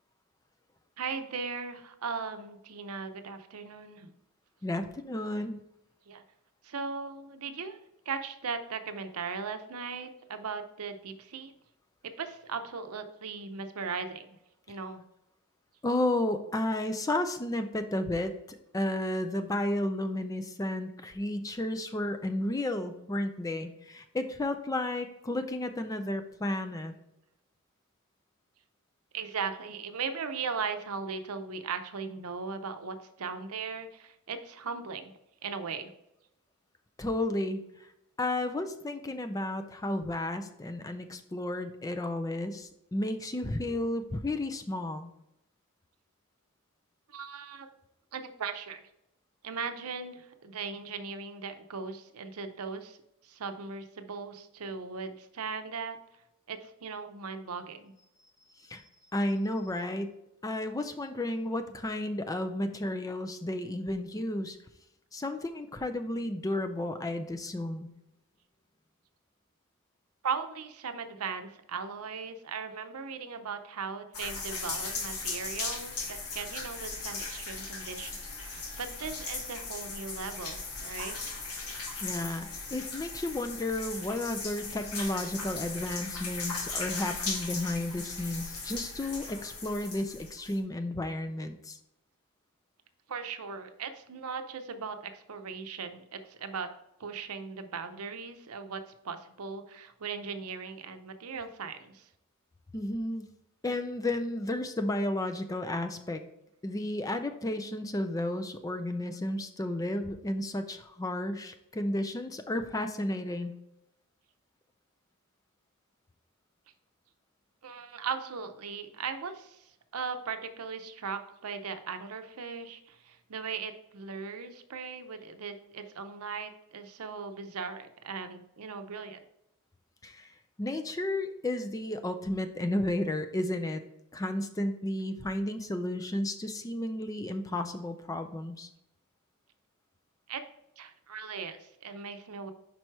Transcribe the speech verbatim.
Hi there, um, Tina. Good afternoon. Good afternoon. Yeah. So, did you catch that documentary last night about the deep sea? It was absolutely mesmerizing, you know. Oh, I saw a snippet of it. Uh, the bioluminescent creatures were unreal, weren't they? It felt like looking at another planet. Exactly. It made me realize how little we actually know about what's down there. It's humbling, in a way. Totally. I was thinking about how vast and unexplored it all is. Makes you feel pretty small. Uh, under pressure. Imagine the engineering that goes into those submersibles to withstand that. It's, you know, mind-boggling. I know, right? I was wondering what kind of materials they even use. Something incredibly durable, I'd assume. Probably some advanced alloys. I remember reading about how they've developed materials that can, you know, withstand extreme conditions. But this is a whole new level, right? Yeah, it makes you wonder what other technological advancements are happening behind the scenes just to explore these extreme environments. For sure. It's not just about exploration, it's about pushing the boundaries of what's possible with engineering and material science. Mhm. And then there's the biological aspect, the adaptations of those organisms to live in such harsh conditions are fascinating. Mm, absolutely. I was uh, particularly struck by the anglerfish. The way it lures prey with it, it- its own light is so bizarre and, you know, brilliant. Nature is the ultimate innovator, isn't it? Constantly finding solutions to seemingly impossible problems. It really is. It makes me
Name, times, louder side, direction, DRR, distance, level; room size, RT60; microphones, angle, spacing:
voice 1, 1.0-4.1 6.1-6.2 6.6-7.8 8.1-11.5 12.2-14.4 14.7-15.0 29.1-35.1 35.4-35.9 47.1-47.7 48.1-48.8 49.4-53.0 53.2-56.0 56.5-57.9 70.2-81.2 93.1-96.7 97.0-102.1 117.6-129.2 140.3-140.4 140.8-142.5, right 5 dB, 85° right, 8 dB, 0.7 m, -38 dB
voice 2, 4.6-5.6 15.8-26.9 37.0-37.6 38.2-45.1 58.7-58.8 59.1-60.1 60.4-64.6 65.1-67.9 82.0-91.8 102.7-103.3 103.6-106.2 106.6-113.5 130.0-130.3 130.6-133.8 134.1-138.7, left 1 dB, 15° left, 8 dB, 0.4 m, -32 dB
sound 1, 74.1-90.6, left 4 dB, 85° left, 1.4 m, -38 dB
5.4 x 4.6 x 4.5 m, 0.85 s
head